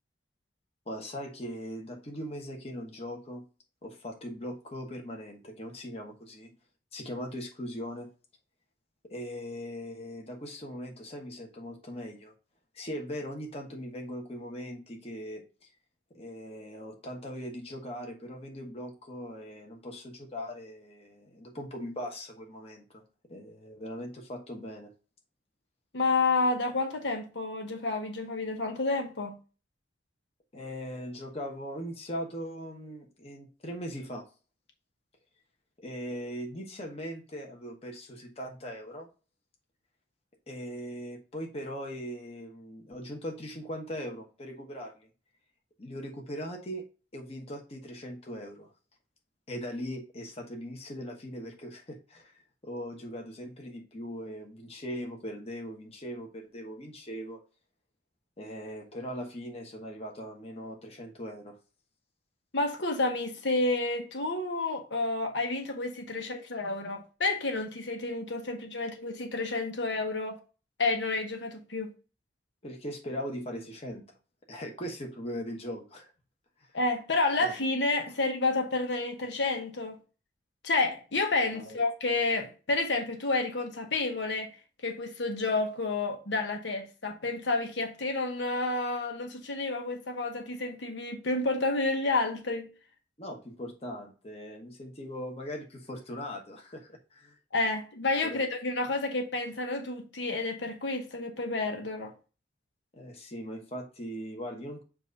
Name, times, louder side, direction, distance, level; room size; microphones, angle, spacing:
voice 1, 0.9-3.5 3.8-6.5 6.9-8.1 9.0-12.3 12.7-15.7 16.1-23.0 23.3-24.9 30.5-34.2 35.8-39.1 40.5-45.1 45.8-46.8 47.1-48.7 49.5-52.3 52.6-57.4 58.4-61.6 72.6-74.0 74.5-76.1 77.4-77.5 81.5-81.8 93.2-97.4 98.2-98.4 102.9-104.8, equal, 35° left, 1.1 m, -40 dB
voice 2, 25.9-29.4 62.5-70.4 70.8-71.9 76.7-80.0 80.6-84.6 84.8-92.7 97.5-102.1, left 3 dB, 80° left, 1.1 m, -30 dB
7.3 x 2.6 x 5.2 m
head